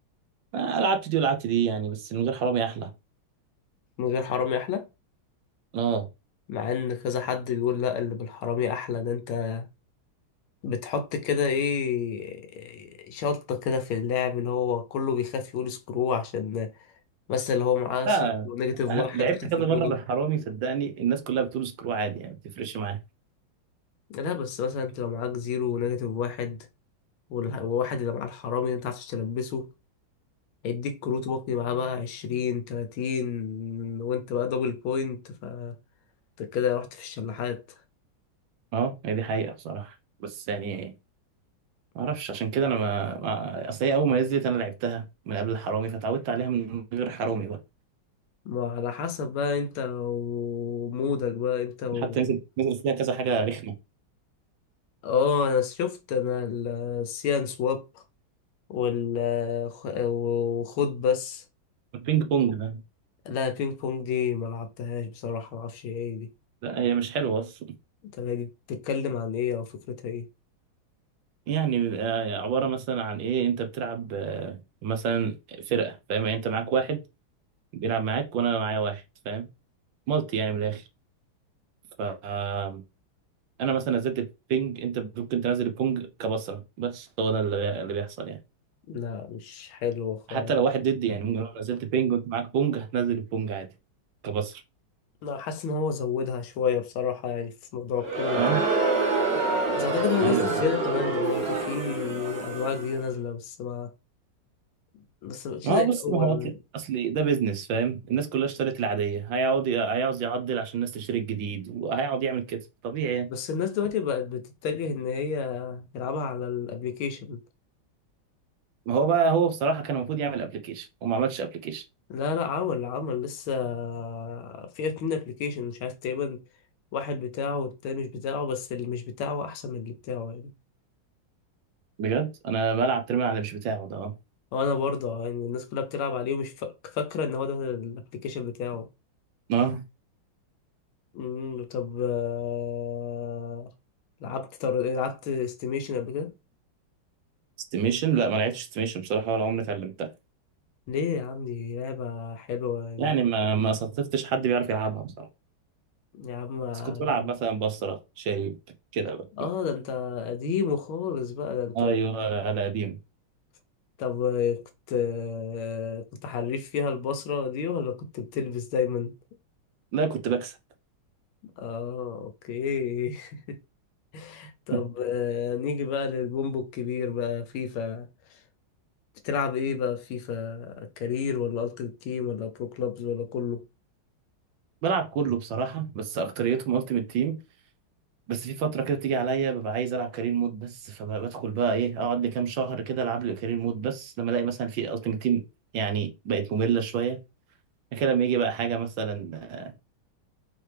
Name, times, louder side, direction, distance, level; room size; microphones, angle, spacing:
voice 1, 0.5-2.9 5.7-6.1 18.1-18.5 18.9-23.0 38.7-39.9 40.2-40.9 41.9-47.6 51.9-53.7 62.0-62.8 66.6-67.6 71.5-75.3 75.6-77.0 77.7-79.5 80.1-80.8 82.0-82.8 83.6-88.4 90.3-93.7 94.2-94.6 98.4-98.6 100.2-100.5 105.6-106.4 106.7-113.3 118.9-121.8 132.0-134.1 139.5-139.8 147.7-150.1 153.0-155.3 156.8-158.5 158.9-159.3 161.7-163.0 169.9-170.6 174.7-174.8 184.8-187.4 188.3-195.4 195.7-197.2 197.9-199.7, right 6 dB, 75° right, 1.3 m, -27 dB
voice 2, 4.0-4.9 6.5-9.7 10.6-16.7 17.3-20.0 24.1-26.6 27.3-29.7 30.6-35.7 36.4-37.6 48.4-52.2 55.0-57.9 58.7-61.4 63.2-66.3 68.1-70.2 88.9-90.5 95.2-98.5 99.8-103.9 105.2-106.5 113.3-117.4 122.1-126.4 126.9-130.5 134.5-138.9 141.1-143.7 144.2-146.3 150.9-153.3 156.2-157.1 159.4-162.0 164.0-169.1 171.6-173.6 174.1-178.1 179.2-183.6, left 6 dB, 85° left, 1.5 m, -30 dB
Crowd, 98.0-103.0, right 3 dB, 30° right, 1.5 m, -27 dB
4.8 x 3.0 x 3.2 m
omnidirectional pair, 2.3 m